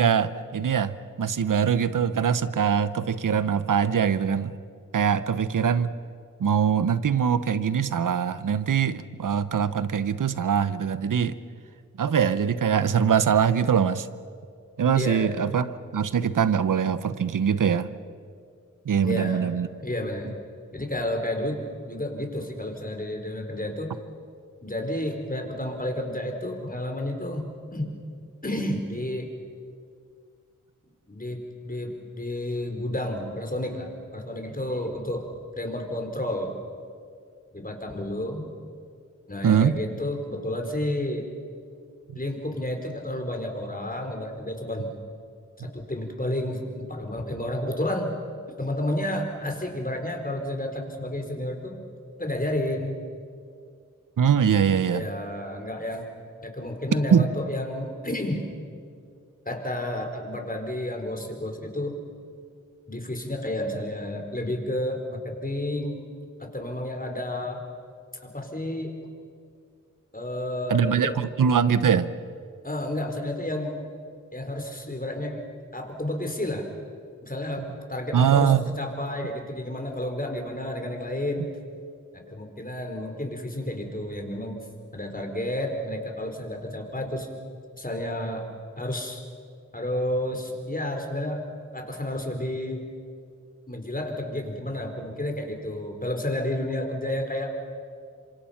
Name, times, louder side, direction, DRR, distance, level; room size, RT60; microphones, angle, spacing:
voice 1, 0.0-4.5 4.9-5.9 6.4-11.3 12.0-14.1 14.8-17.9 18.9-19.7 39.4-39.8 54.2-55.0 57.1-57.3 70.7-72.1 78.1-78.6, right 7 dB, 80° right, 15 dB, 0.9 m, -22 dB
voice 2, 14.9-15.3 19.0-19.5 19.8-20.3 20.7-24.0 24.6-28.0 28.4-29.3 31.1-36.5 37.5-38.4 39.3-41.3 42.1-44.9 45.6-48.1 48.6-51.8 52.2-53.0 54.9-56.1 56.4-58.5 59.4-62.1 62.9-66.1 66.4-67.6 68.2-68.9 70.1-71.2 72.6-73.8 74.3-75.4 75.7-76.7 77.2-81.6 82.1-84.6 84.9-87.3 87.7-88.5 88.8-89.2 89.7-91.4 91.7-92.9 93.7-97.5, left 1 dB, 25° left, 3 dB, 4.6 m, -31 dB
26.5 x 24.5 x 5.9 m, 2.2 s
cardioid pair, 40°, 31 cm